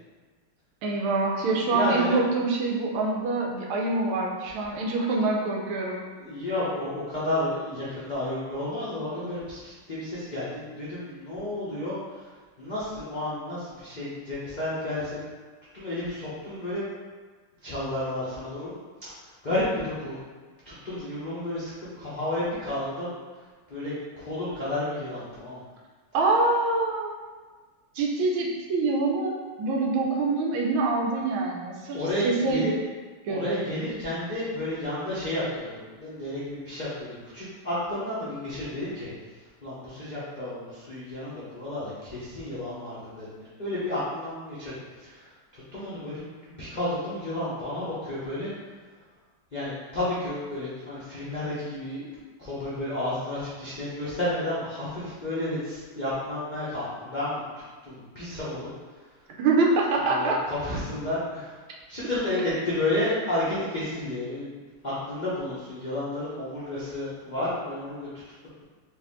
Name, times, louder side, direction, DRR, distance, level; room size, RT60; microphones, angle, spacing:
voice 1, 0.8-6.0 26.1-27.1 27.9-32.6 33.2-33.6 59.4-60.4, right 3 dB, 80° right, -1 dB, 1.5 m, -25 dB
voice 2, 1.7-2.2 6.1-15.2 15.7-16.8 17.6-18.7 19.0-20.2 20.6-23.2 23.7-25.6 31.9-32.7 33.3-46.2 46.5-48.5 49.5-52.1 52.4-59.0 60.0-61.6 61.9-68.1, left 1 dB, 80° left, -11 dB, 0.4 m, -32 dB
4.7 x 2.6 x 3.5 m, 1.4 s
omnidirectional pair, 2.3 m